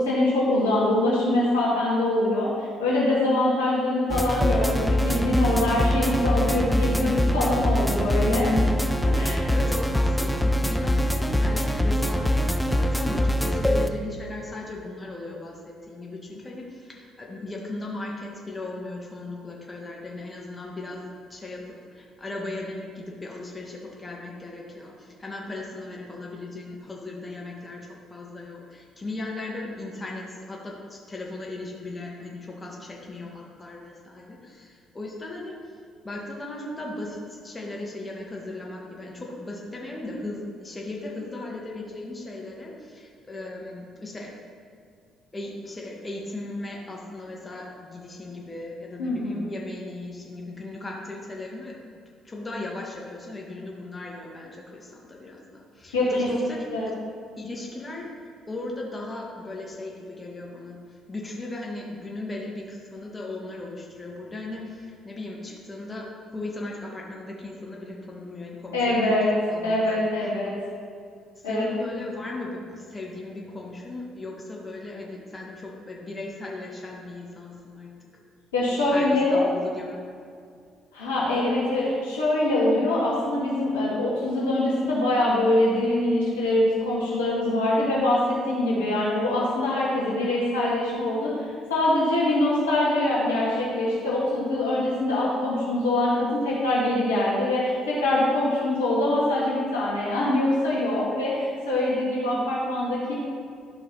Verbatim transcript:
senin çok uzağında, ulaşım mesafende oluyor. Öyle dezavantajlarını falan gördüm. İzin var, her şeyini alıyor, gidiyoruz falan oldu böyle. Evet, çok fazla kullanıyorum. Yani resmen içerikler sadece bunlar oluyor bahsettiğim gibi. Çünkü hani yakında market bile olmuyor çoğunlukla köylerde. Yani en azından biraz şey yapıp arabaya binip gidip bir alışveriş yapıp gelmek gerekiyor. Hemen parasını verip alabileceğin hazırda yemekler çok fazla yok. Kimi yerlerde internet, hatta telefona erişim bile hani çok az çekmiyor hatlar vesaire. O yüzden hani baktığın zaman çok daha basit şeyler, işte yemek hazırlamak gibi. Yani çok basit demeyelim de hız, şehirde hızlı halledebileceğin şeyleri işte eğitime aslında mesela gidişin gibi ya da ne bileyim yemeğini yiyişin gibi günlük aktivitelerini çok daha yavaş yapıyorsun ve gününü bunlar yiyor bence kırsalda biraz da. Evet, kesinlikle. İlişkiler orada daha böyle şey gibi geliyor bana. Güçlü ve hani günün belli bir kısmını da onlar oluşturuyor. Burada hani ne bileyim çıktığında bu insan artık apartmandaki insanı bile tanımıyor. Yani evet, evet, evet. Senin evet. Böyle var mı sevdiğin bir komşun, yoksa böyle hani sen çok bireyselleşen bir insansın artık? Ya şöyle, ha evet şöyle oluyor. Aslında bizim e, otuz yıl öncesinde bayağı böyle derin ilişkilerimiz, komşularımız vardı ve bahsettiğin gibi yani bu aslında herkese bireyselleşme oldu. Sadece bir nostalji gerçekleşti. otuz yıl öncesinde alt komşumuz olan kadın tekrar geri geldi ve tekrar bir komşumuz oldu ama sadece bir tane. Yani yoksa yok ve söylediğim gibi apartmandaki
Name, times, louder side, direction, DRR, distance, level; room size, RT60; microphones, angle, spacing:
voice 1, 0.0-2.5 2.8-8.5 9.0-9.4 49.0-49.5 55.9-56.3 56.7-56.9 68.7-69.4 69.6-70.5 71.4-71.6 78.5-79.4 80.9-103.1, left 1 dB, 85° left, -7 dB, 1.8 m, -24 dB
sound 1, 4.1-13.9, equal, ahead, 0.6 m, -23 dB
voice 2, 8.4-8.8 9.5-35.6 36.0-44.3 45.3-51.8 52.2-56.9 57.4-58.1 58.5-60.8 61.1-69.2 69.5-70.0 71.4-77.9 78.8-80.0, left 2 dB, 25° left, -2 dB, 1.8 m, -37 dB
11.5 x 5.4 x 4.1 m, 2.3 s
hypercardioid pair, 50°, 0 cm